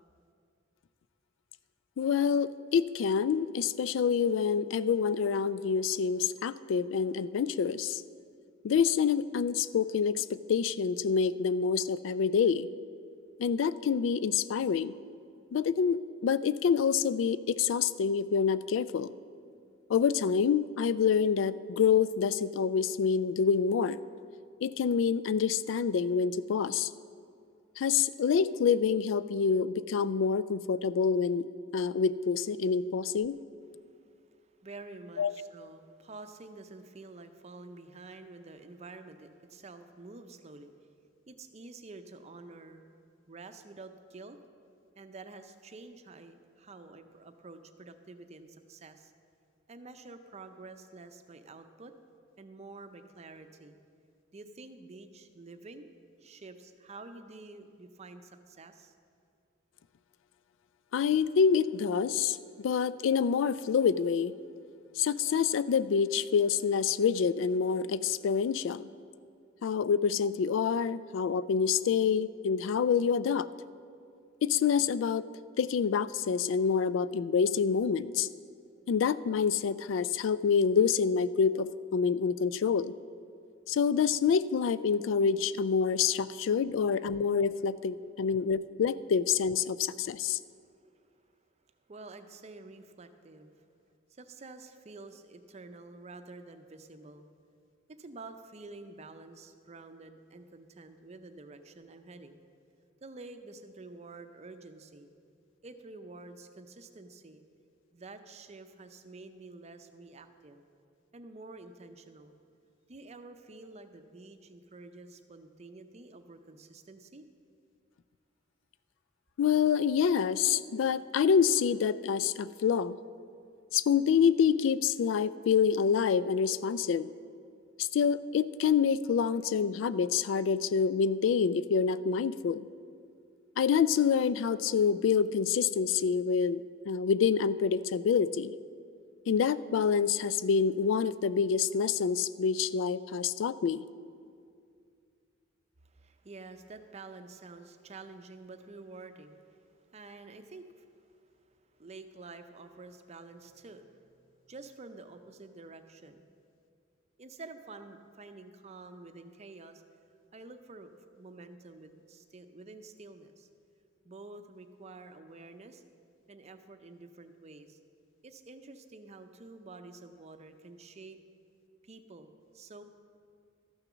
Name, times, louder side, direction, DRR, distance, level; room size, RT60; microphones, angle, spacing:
voice 1, 2.0-8.0 8.6-12.7 13.4-14.9 15.5-19.1 19.9-24.0 24.6-26.9 27.8-31.5 31.7-33.3 35.2-35.3 60.9-64.3 65.0-68.9 69.6-73.5 74.4-75.3 75.6-78.3 78.9-82.9 83.7-90.4 119.4-123.0 123.7-127.1 127.8-132.7 133.6-136.6 136.9-138.5 139.3-143.8, left 6 dB, 80° left, 17 dB, 0.3 m, -27 dB
voice 2, 34.3-40.7 41.3-42.8 43.3-44.4 44.9-49.1 49.7-51.9 52.4-53.8 54.3-55.9 56.2-58.9 90.9-91.0 91.9-93.7 94.1-97.3 97.9-102.4 103.0-105.1 105.6-107.4 107.9-110.6 111.1-112.4 112.9-117.3 145.8-150.9 151.7-154.1 154.5-156.2 157.2-159.8 160.3-163.5 164.0-165.8 166.3-167.8 168.2-171.2 171.8-172.8, right 3 dB, 35° right, 8 dB, 0.6 m, -49 dB
13.0 x 6.8 x 6.1 m, 2.4 s
head